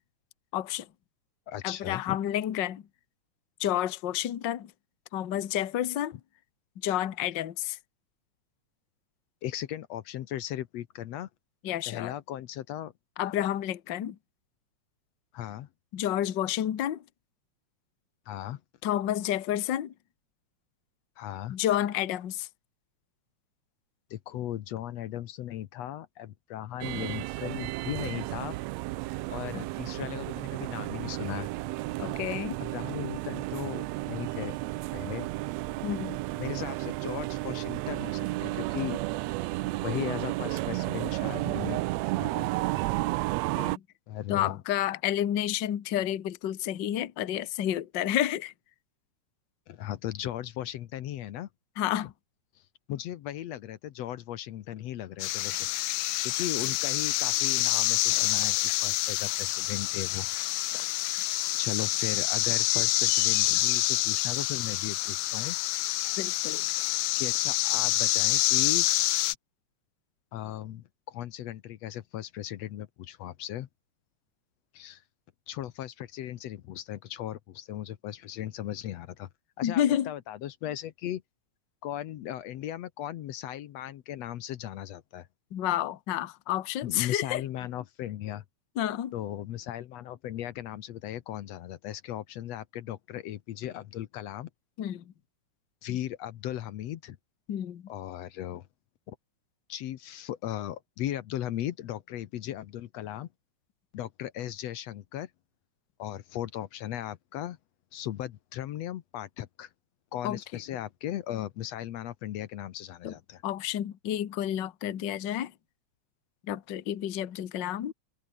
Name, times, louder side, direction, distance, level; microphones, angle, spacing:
voice 1, 0.5-0.9 1.6-2.8 3.6-4.7 5.1-6.2 6.8-7.8 11.6-12.1 13.2-14.2 15.9-17.0 18.8-19.9 21.5-22.5 29.5-29.6 32.0-32.6 35.8-36.2 43.5-43.8 44.3-48.5 51.8-52.1 66.2-66.6 79.6-80.1 85.5-87.4 88.7-89.1 94.8-95.0 97.5-97.9 110.2-110.4 113.0-113.1 113.4-115.5 116.5-117.9, left 11 dB, 50° left, 1.5 m, -30 dB
voice 2, 1.5-2.2 9.4-11.3 11.9-12.9 15.3-15.7 18.3-18.6 21.2-21.6 24.1-28.6 29.3-31.5 32.6-34.6 34.9-35.3 36.4-39.0 39.8-41.8 42.1-42.5 44.1-44.6 49.7-51.5 52.9-55.7 56.2-60.3 61.6-65.6 66.7-68.9 70.3-73.7 74.7-75.0 75.5-79.3 79.6-81.2 81.8-85.3 86.8-88.4 89.1-94.5 95.8-97.2 97.9-98.7 99.1-99.2 99.7-103.3 103.9-105.3 106.0-107.6 107.9-109.7 110.1-113.4, left 12 dB, 65° left, 2.0 m, -37 dB
sound 1, 26.8-43.8, right 19 dB, 80° right, 1.6 m, -32 dB
sound 2, 55.2-69.3, left 16 dB, 90° left, 2.2 m, -27 dB
omnidirectional pair, 3.5 m